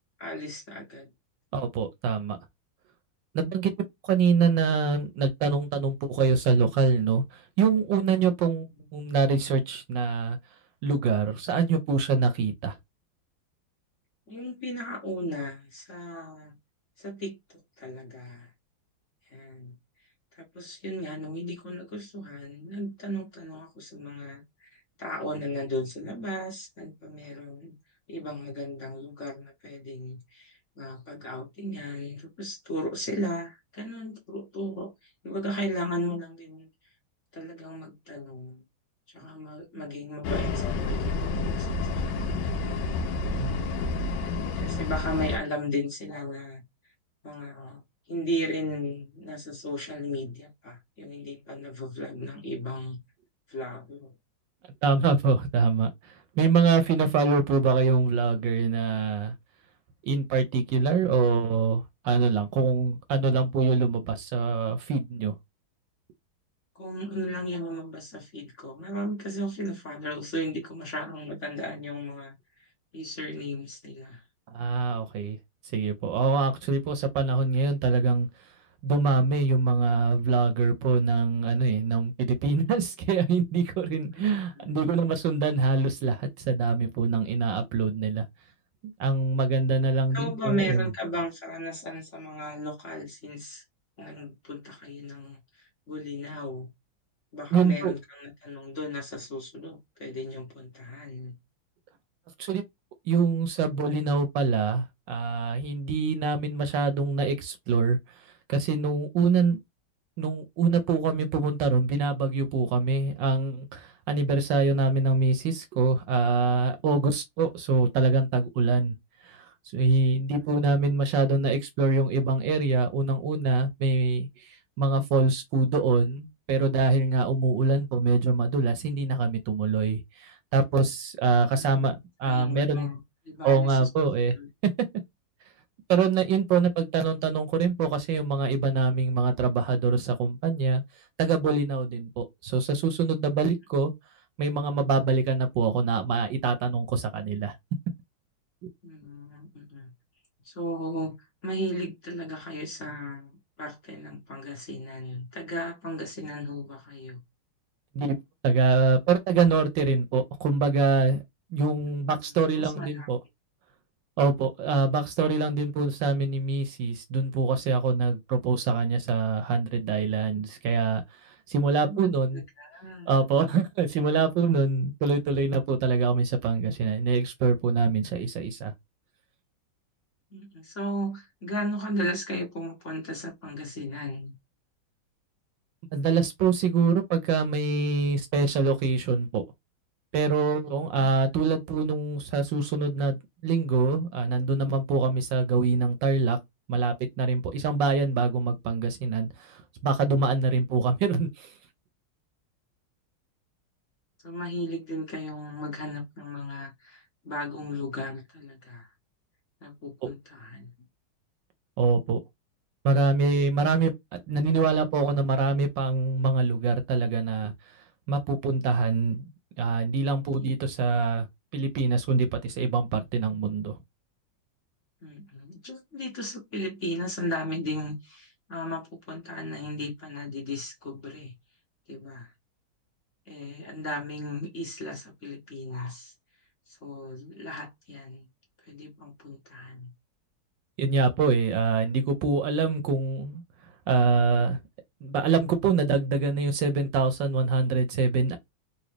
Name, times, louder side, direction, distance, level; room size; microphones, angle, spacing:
voice 1, 0.2-1.1 14.3-16.5 17.0-18.5 19.3-19.7 20.3-27.8 28.1-36.7 37.3-38.6 39.1-42.6 44.5-46.6 47.2-47.8 48.1-53.0 53.5-54.1 66.7-72.7 72.9-74.2 84.3-84.7 90.1-93.6 94.0-96.7 97.3-101.3 131.4-132.0 132.2-133.0 133.3-133.9 134.4-134.5 148.8-149.9 150.4-151.1 151.4-157.2 162.5-163.1 171.8-173.1 180.3-184.3 190.9-191.1 204.2-208.9 209.6-210.7 220.3-220.5 225.0-231.3 231.9-232.3 233.3-236.1 236.8-238.3 238.7-239.9, left 1 dB, 45° left, 1.1 m, -35 dB
voice 2, 1.5-2.4 3.3-3.7 4.0-10.4 10.8-12.7 43.3-43.6 54.8-59.3 60.0-65.3 74.5-75.4 75.7-78.3 78.8-88.2 88.8-90.9 97.5-97.9 102.4-102.6 103.1-108.0 108.5-109.6 110.2-118.9 119.2-132.9 133.4-134.3 135.9-140.8 141.2-143.9 144.4-147.6 157.9-158.1 158.4-161.2 161.5-163.2 164.2-172.4 173.1-178.7 185.9-189.4 190.1-196.4 196.7-201.5 210.0-210.1 211.8-212.2 212.8-217.5 218.1-219.2 219.6-221.3 221.5-223.7 240.8-243.4 243.9-244.6 245.0-248.4, right 4 dB, 70° right, 1.2 m, -25 dB
sound 1, 40.2-45.4, left 3 dB, 70° left, 1.1 m, -29 dB
4.1 x 2.6 x 3.2 m
omnidirectional pair, 2.3 m